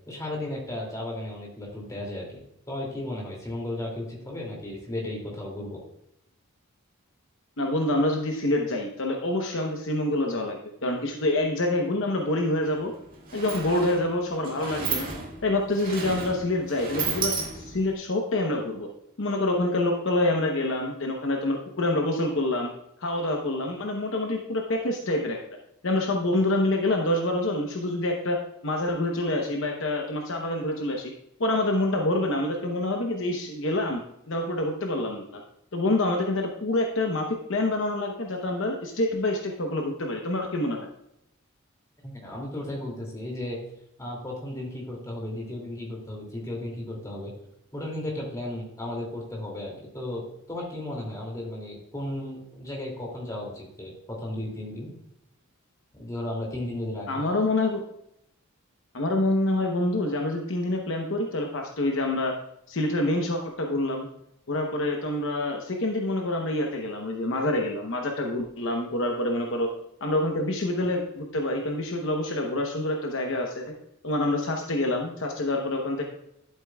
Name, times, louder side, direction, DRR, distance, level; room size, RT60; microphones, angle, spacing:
voice 1, 0.1-2.4 2.7-5.8 42.0-43.6 44.0-47.3 47.7-54.9 56.0-57.2, left 1 dB, 15° left, -1 dB, 2.4 m, -34 dB
voice 2, 7.6-12.9 13.3-15.1 15.4-18.9 19.2-22.7 23.0-25.4 25.8-31.1 31.4-34.0 34.3-35.4 35.7-40.9 57.1-57.8 58.9-62.3 62.7-64.1 64.5-69.7 70.0-73.7 74.0-76.0, left 1 dB, 60° left, 2 dB, 0.9 m, -26 dB
Sliding door, 12.6-12.7 13.0-17.9, right 5 dB, 40° right, 1.8 m, -33 dB
11.5 x 7.6 x 2.3 m, 0.80 s
head